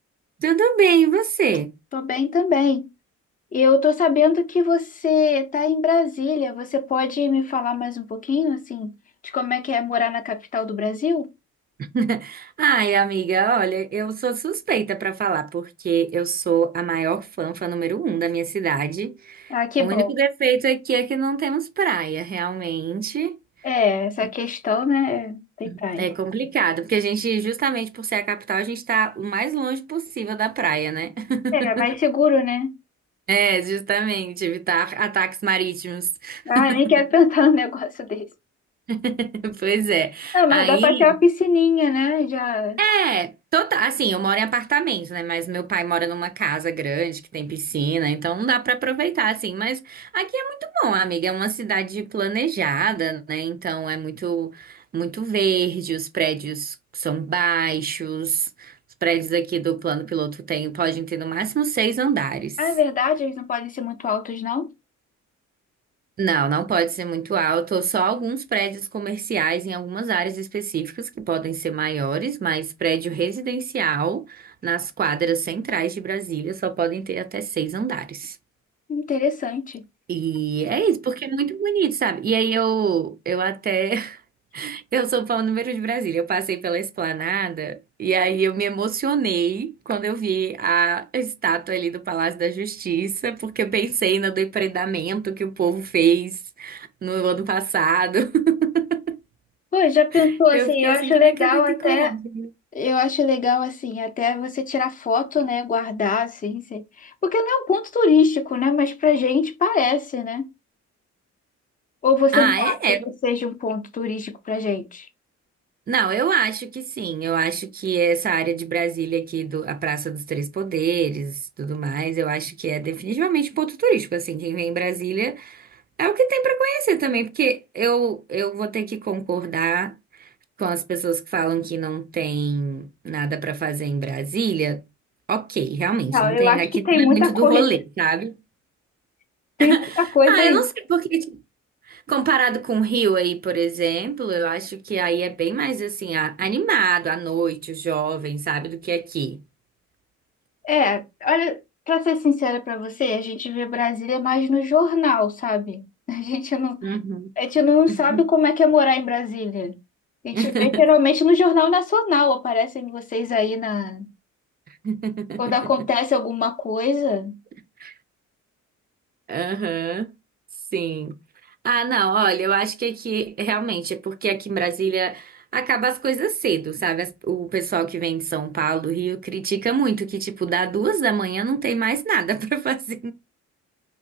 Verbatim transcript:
Tudo bem, e você? Tô bem também. Eu tô sabendo que você tá em Brasília. Você pode me falar mais um pouquinho, assim, de como é que é morar na capital do Brasil? Ai, amiga, olha, eu sou suspeita para falar, porque eu sou a maior fã, fã número um da minha cidade. Ah, que O único bom. defeito aqui é que não temos praia, realmente. É, essa questão, né? Tem praia. É complicado, porque a gente, justamente por ser a capital, a gente está o mais longe possível da praia, né? É, mais seguro, né? É, justamente, evitar ataques marítimos. Ah, nem quero pensar num negócio desse. Pois é. Não, mas dá pra ter uma Aí. piscininha, né? Já. É, total, assim, eu moro em apartamento, né? Mas meu pai mora numa casa grande que tem piscina, então não dá pra aproveitar, assim. Mas aqui é muito bom, amiga. É uma cidade planejada, né? Então é muito, muito verde, os prédios são baixos. Os prédios aqui do plano piloto tem, podem ter no máximo seis Ah, é andares. verdade, eles não podem ser muito altos, não? Não, não pode ser muito alto, só alguns prédios comerciais em algumas áreas específicas que podem ser maiores, mas prédio residencial nas quadras centrais de Brasília só podem ter até seis andares. Interessante. E é isso, porque é muito bonito, sabe? E aí eu, eu até, eu sou fã número de Brasília, eu passei pela Esplanada e aí eu me emocionei quando eu vi a estátua ali do Palácio da Justiça, porque eu pensei no depredamento que o povo fez no ano passado. Pô, já pensou Eu assim? Eu fiquei assim, acho como é que legal alguém tem até. coragem? Eu acho legal assim, até você tirar foto, né, guardar assim, assim. Porque não é um ponto turístico, né, mas pra gente parece, né? Ou você não Ah, acha é. que seja um ponto turístico pra gente? Não, eu acho que sim. Eu acho que essa área de Brasília aqui, do, a Praça dos Três Poderes, tudo mais, eu acho que é definitivamente ponto turístico. Assim, quem vem em Brasília é o que tem para conhecer também, porque eu, eu vou ter que concordar com as pessoas que falam que não tem nada para fazer em Brasília. Ok, realmente, Não, não eu tem. acho que Aqui tem não é muita muito do coisa. rolê, sabe? Tem muita coisa Ah, eu não aí. sei porque. Comparado com o Rio aí, por exemplo, eu acho que aí é bem mais assim, a- animado à noite, os jovens, sabe, do que aqui. É, olha, pra ser sincera pra você, a gente vê Brasília mais no jornal, sabe? A gente não, Uhum. a gente não sabe como é que é morar em Brasília. A gente vê geralmente no Jornal Nacional, aparecem vocês aí na quando acontece alguma coisa. Aham, sim. Ah, não, olha, eu acho que aqui realmente é porque aqui em Brasília acaba as coisas cedo, sabe? As- O pessoal que vem de São Paulo, do Rio, critica muito que, tipo, dá duas da manhã não tem mais nada pra fazer.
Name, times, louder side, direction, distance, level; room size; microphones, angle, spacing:
voice 1, 0.4-1.7 11.9-23.4 25.6-31.9 33.3-36.8 38.9-41.1 42.8-58.8 59.0-62.6 66.2-78.4 80.1-84.2 84.5-99.2 100.1-102.5 112.3-113.0 115.9-125.7 126.0-129.9 130.2-130.3 130.6-134.8 135.3-138.4 139.6-141.4 141.9-149.4 156.8-157.3 157.9-158.2 160.3-160.8 164.7-165.9 167.8-167.9 169.3-170.1 170.7-171.2 171.6-183.1, right 7 dB, 30° right, 0.4 m, -24 dB
voice 2, 1.9-2.9 3.5-8.9 9.2-11.3 19.5-20.1 23.6-26.1 31.5-32.7 36.5-38.3 40.3-42.8 62.6-64.7 78.9-79.8 99.7-102.1 102.7-110.4 112.0-115.1 136.1-137.7 139.6-140.6 150.6-151.6 151.9-156.9 157.4-159.7 160.2-164.1 165.4-167.3, left 5 dB, 25° left, 0.5 m, -21 dB
2.9 x 2.6 x 2.6 m
cardioid pair, 90°, 30 cm